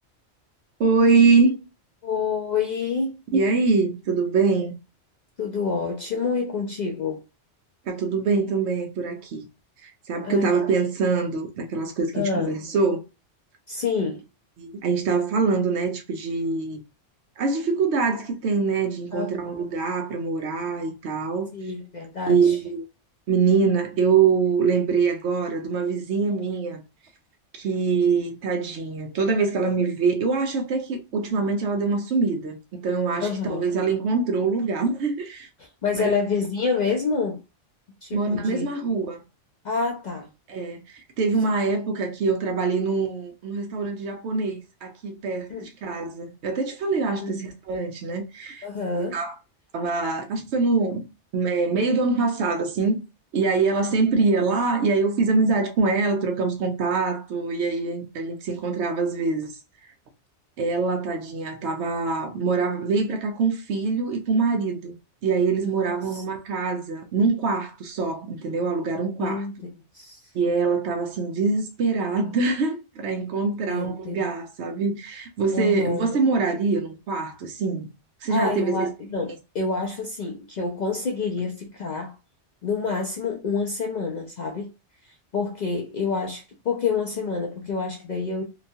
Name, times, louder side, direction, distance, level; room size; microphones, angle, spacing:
voice 1, 0.8-1.6 3.3-4.7 7.9-9.5 9.8-13.0 14.6-16.8 17.4-21.5 22.3-22.8 23.3-26.8 27.5-35.5 35.9-36.1 38.1-39.2 40.5-48.6 49.0-49.3 49.7-51.0 51.3-53.0 53.3-59.5 59.8-59.9 60.6-64.9 65.2-69.5 70.3-77.9 78.2-78.9, right 4 dB, 70° right, 0.9 m, -24 dB
voice 2, 2.0-3.2 5.4-7.2 10.2-10.5 12.1-12.5 13.7-14.2 19.1-19.5 21.5-22.6 33.2-33.7 35.6-37.4 38.0-38.7 39.6-40.3 45.5-45.7 47.2-47.4 48.6-49.2 65.6-66.2 69.2-70.2 73.7-74.3 75.5-76.1 78.3-82.2 82.6-84.7 85.3-88.4, left 4 dB, 55° left, 0.5 m, -28 dB
2.9 x 2.2 x 2.6 m
omnidirectional pair, 1.2 m